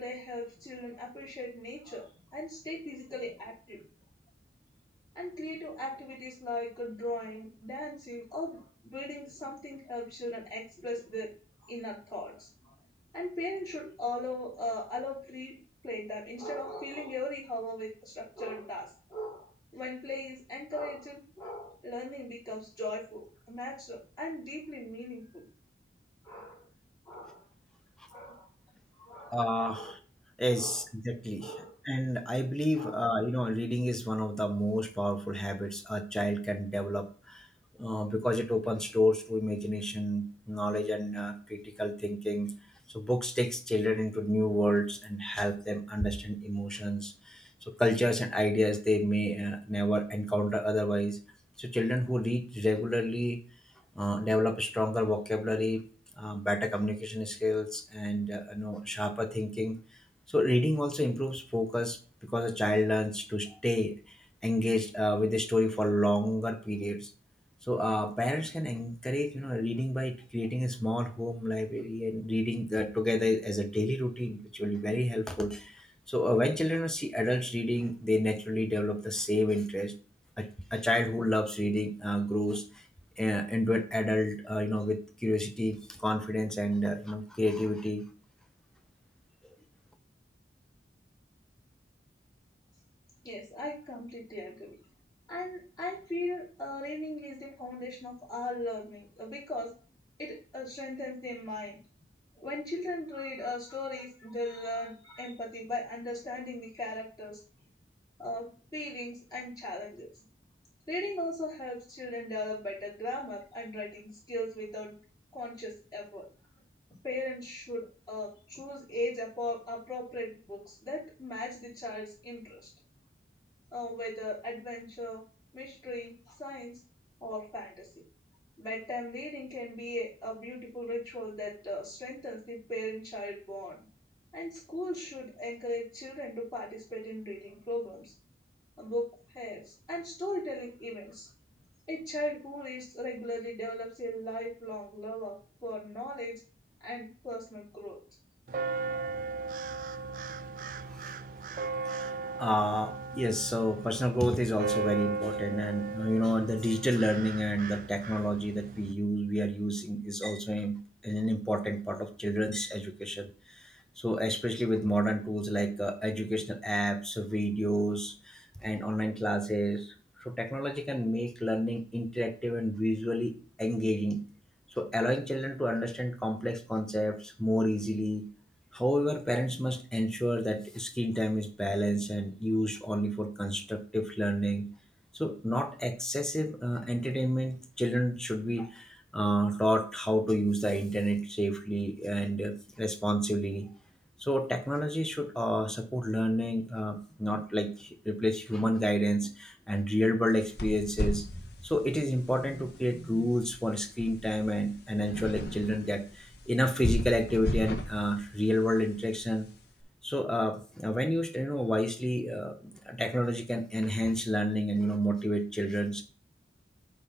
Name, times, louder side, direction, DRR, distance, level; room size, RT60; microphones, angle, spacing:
voice 1, 0.0-3.8 5.1-8.6 8.9-11.3 11.6-12.7 13.1-15.5 15.8-25.4 26.2-26.7 27.0-27.4 28.1-28.5 29.0-29.4 29.7-29.9 30.5-30.8 31.4-31.7 32.8-33.1 93.2-94.7 95.3-99.7 100.2-101.8 102.3-107.4 108.2-110.1 110.9-114.9 115.3-116.3 117.0-122.7 123.7-125.2 125.5-126.8 127.2-127.9 128.6-133.8 134.3-138.1 138.8-141.3 141.9-146.4 146.8-148.0, left 1 dB, 20° left, -6 dB, 3.0 m, -38 dB
voice 2, 29.3-30.0 30.4-31.5 31.8-37.5 37.8-42.5 42.9-51.2 51.6-53.4 54.0-55.8 56.2-59.7 60.3-64.2 64.4-67.1 67.7-79.9 80.4-82.8 83.2-88.1 150.9-151.1 151.9-152.1 152.4-173.3 173.6-174.2 174.8-178.3 178.7-184.7 185.1-193.7 194.2-201.3 201.6-209.5 210.0-216.0, equal, 5° left, 6 dB, 0.8 m, -30 dB
sound 1, 148.5-158.9, right 4 dB, 50° right, 0.3 m, -36 dB
sound 2, 200.3-209.7, left 1 dB, 70° left, 1.3 m, -36 dB
8.3 x 3.8 x 5.6 m, 0.38 s
head